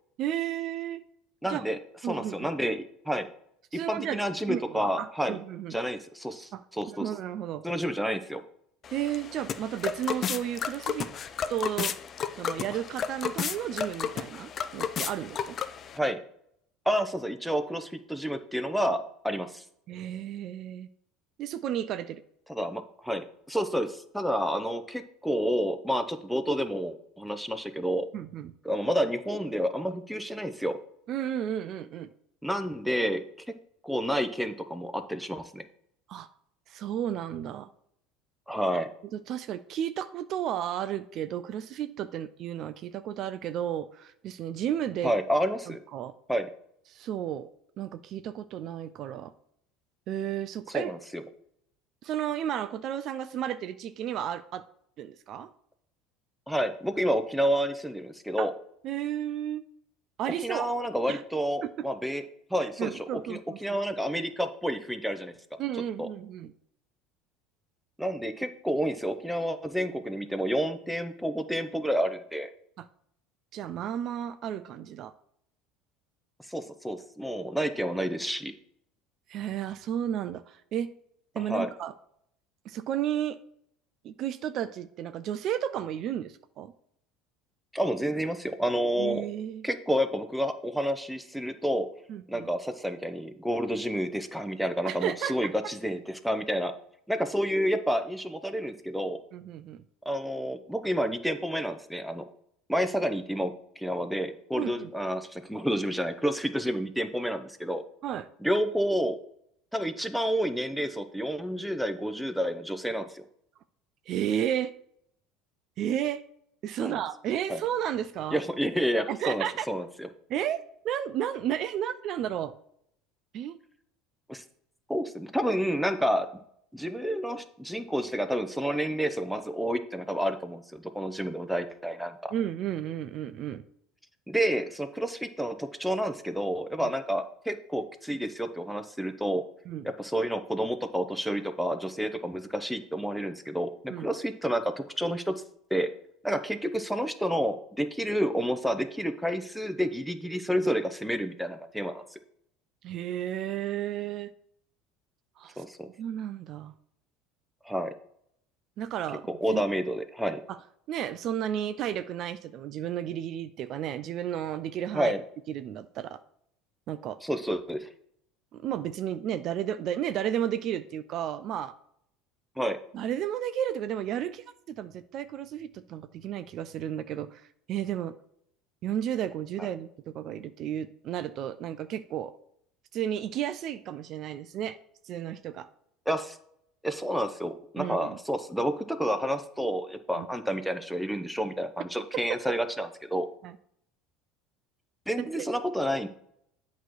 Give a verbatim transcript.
へえ。じゃなんでそうなんすよ。うんうん。なんではい。一普通のじゃあ、般的なジムジムとかあ、はい、うんうんうん。じゃないんすよ。そうすあ、そうそうす。なるほどなるほど。普通のジムじゃないんすよ。へえ、じゃあ、また別のそういうクロスフィットそのやる方のためのジムみたいなのってあるんですか？はい。ああ、そうそう、一応クロスフィットジムっていうのがあります。へえ。で、そこに行かれてる？ただ、まはい。そうですそうです。ただ、あの、結構、まあ、ちょっと冒頭でもお話ししましたけど、うんうん。あの、まだ日本ではあんま普及してないんすよ。うんうんうんうんうん。なんで、結構ない県とかもあったりしますね。あ、そうなんだ。はい。で、確かに聞いたことはあるけど、クロスフィットっていうのは聞いたことあるけど、ですね、ジムではい。あ、あります？なんかはい。そう、なんか聞いたことないから。ええ、そっか。えそうなんすよ。その、今のコタロウさんが住まれてる地域にはあるあるんですか？はい。僕今沖縄に住んでるんすけあ、どへえ。あり沖縄はなんかそう。割と、ま、べはい、そうでしょ。そうそうそうそう。沖沖縄はなんかアメリカっぽい雰囲気あるじゃないすか、うんうんうんちょっと。うん。なんで、結構多いんすよ。沖縄は全国で見てもよんてんぽ、ごてんぽぐらいあるんで。あ、じゃあ、まあまあある感じだ。そうそう、そうす。もうない県はないですし。へえ、あ、そうなんだ。え、でもなあ、はい。んか、そこに行く人たちってなんか女性とかもいるんですか？あ、もう全然いますよ。あへの、え。結構やっぱ僕がお話しすると、うんうん。なんかサチさんみたいにゴールドジムですか？みたいなか、なんかもうすごいガチ勢ですか？みたいな、なんかそういうやっぱ印象持たれるんすけど、うん、ふんふん。あの、僕今にてんぽめなんですね。あの、前佐賀にいて今沖縄で、ゴールドうんうん。ああ、すみません、ゴールドジムじゃない、クロスフィットジムにてんぽめなんですけど、はい。両方、多分一番多い年齢層ってよんじゅうだい、ごじゅうだいの女性なんすよ。へえ。ええ、嘘だ。そうなんです。ええ、はい。そうなんですいや、か？ほいやいやいや、そうなんすよそうなんすよ。え？なんなんなえ、なんでなんだろう？え？うすそうっすね。多分なんか、ジムのし人口自体が多分その年齢層がまず多いっていうのは多分あると思うんすよ。どこのジムでも大体なんか。うんうんうんうんうん。で、そのクロスフィットの特徴なんすけど、やっうん。ぱなんか結構きついですよってお話すると、うん。やっぱそういうのを子供とかお年寄りとか女性とか難しいって思われるんすけど、で、クうん。ロスフィットなんか特徴の一つって、なんか結局その人のできる重さ、できる回数でギリギリそれぞれが攻めるみたいなのがテーマなんすよ。へえ。あ、そうそう。そうなんだ。はい。だから、結構オーダーメイドで、はい。あ、ね、そんなに体力ない人でも自分のギリギリっていうかね、自分のできる範囲はい。できるんだったら、なんかそうですそうです。ま、別にね、誰でだね、誰でもできるっていうか、まあはい。誰でもできるっていうか、でもやる気があって多分絶対クロスフィットってなんかできない気がするんだけど、え、でもよんじゅうだい、ごじゅうだいの人とかがいるっていうなると、なんか結構普通に生きやすいかもしれないですね、普通の人が。いや、すえ、そうなんすよ。なんか、うん。そうっす。だ、僕とかが話すと、やっぱうん。あんたみたいな人がいるんでしょみたいな感じ、ちょっと敬遠されがちなんすけどはい。だって全然そんなことない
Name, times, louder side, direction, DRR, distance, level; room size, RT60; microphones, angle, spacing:
voice 1, 0.2-1.0 1.5-1.6 2.0-2.5 3.7-4.2 4.5-5.8 6.5-6.6 6.9-7.6 8.9-11.1 11.5-12.0 12.4-15.6 19.9-20.9 21.4-22.2 28.1-28.5 31.1-32.1 36.1-36.3 36.7-37.7 39.1-45.1 45.7-46.1 46.9-47.5 47.8-49.3 50.1-51.0 52.0-54.7 55.0-55.5 58.4-58.5 58.8-59.6 60.2-60.7 61.1-61.2 61.6-61.9 62.8-63.6 65.6-66.5 72.8-72.9 73.5-75.1 79.3-80.9 81.3-81.9 82.7-83.4 84.0-86.7 89.0-89.7 92.1-92.5 94.8-95.4 99.3-99.8 104.6-104.9 108.0-108.3 114.1-114.7 115.8-116.2 116.6-118.4 119.1-119.7 120.3-120.6 120.8-122.5 123.3-123.6 132.3-133.6 136.8-136.9 139.7-139.9 143.9-144.1 152.8-154.3 155.4-155.6 156.0-156.7 158.8-159.6 160.5-160.6 160.9-165.1 165.5-166.2 166.9-167.2 168.5-171.7 172.9-178.1 178.8-182.3 182.9-184.8 185.0-185.7 187.8-188.2 190.2-190.3 193.4-193.6 195.2-195.5, right 10 dB, 55° right, 13 dB, 0.4 m, -33 dB
voice 2, 1.4-1.8 2.1-3.3 3.9-5.4 5.7-7.1 7.6-8.4 16.0-16.2 16.9-19.6 22.5-28.1 28.6-30.8 32.4-33.2 33.8-35.6 38.5-38.9 45.0-45.8 46.3-46.5 50.7-51.2 56.5-58.5 60.4-62.2 62.5-65.3 66.0-66.1 68.0-72.5 76.5-78.5 81.4-81.7 87.7-89.2 89.6-91.9 92.3-96.7 97.1-99.2 100.1-102.2 102.7-107.8 108.4-109.2 109.7-113.2 116.8-117.0 117.5-117.6 118.3-120.1 124.3-124.4 124.9-126.3 126.7-132.3 134.3-139.4 139.8-145.3 145.7-145.9 146.2-152.2 155.6-155.9 157.6-157.9 159.3-160.4 164.9-165.2 167.2-167.9 172.6-172.8 179.6-179.7 186.1-186.4 186.8-193.3 195.1-196.1, equal, ahead, 8 dB, 0.8 m, -29 dB
sound 1, 8.8-16.0, left 7 dB, 40° left, 0.5 m, -33 dB
8.0 x 3.1 x 6.2 m, 0.71 s
hypercardioid pair, 90°, 0 cm